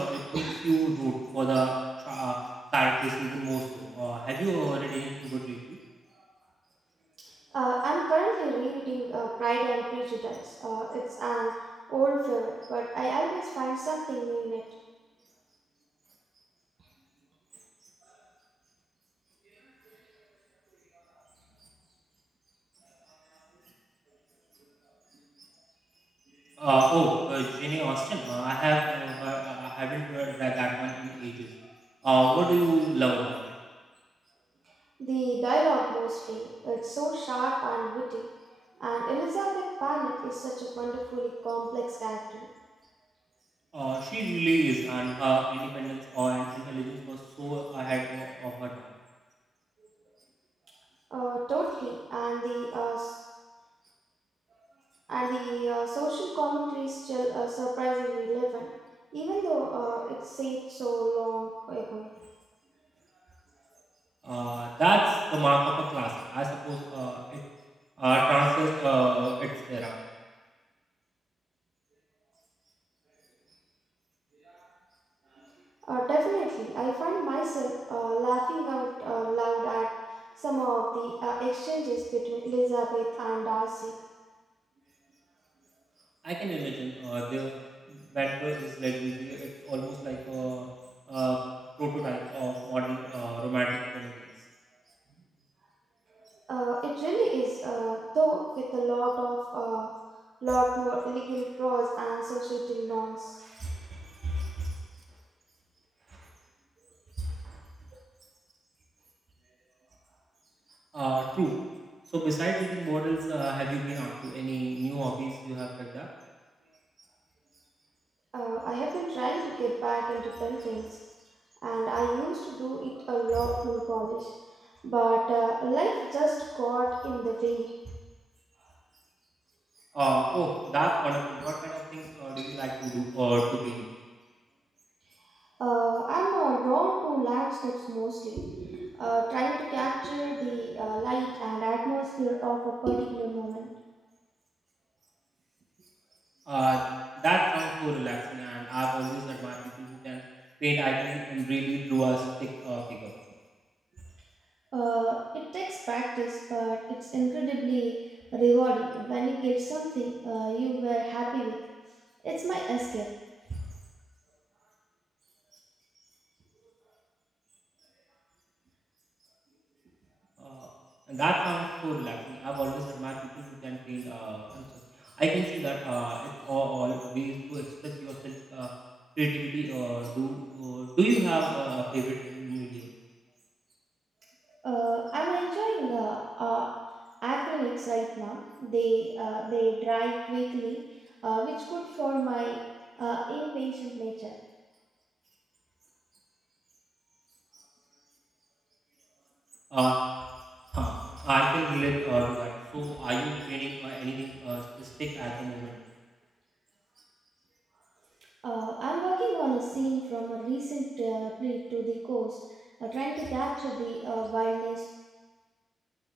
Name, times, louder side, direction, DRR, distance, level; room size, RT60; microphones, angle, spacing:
voice 1, 0.0-1.8 2.0-2.4 2.7-5.6 26.6-31.5 32.0-33.4 43.7-48.9 64.2-67.4 68.0-69.9 86.2-87.5 87.9-90.7 91.1-91.4 91.8-94.1 103.5-104.7 106.1-106.2 107.2-107.6 110.9-111.5 112.1-116.1 123.3-123.4 129.9-133.8 146.5-146.8 147.2-150.2 150.6-153.1 170.4-170.7 171.1-174.6 175.2-178.7 179.2-182.9 199.7-200.0 200.7-205.8, right 2 dB, 45° right, -3 dB, 1.6 m, -29 dB
voice 2, 7.5-11.5 11.9-14.6 31.6-31.7 35.0-38.3 38.8-42.5 51.1-53.2 55.1-58.7 59.1-62.1 75.3-75.4 75.9-79.9 80.4-83.9 96.5-99.9 100.4-103.4 118.3-121.0 121.6-124.3 124.8-127.7 135.6-143.7 154.7-157.9 158.3-161.6 162.2-163.1 184.6-186.7 187.2-190.8 191.2-192.6 193.0-194.4 202.8-202.9 208.4-212.4 212.8-214.9, right 3 dB, 65° right, -4 dB, 0.8 m, -30 dB
9.1 x 8.5 x 2.3 m, 1.4 s
cardioid pair, 110°, 0 cm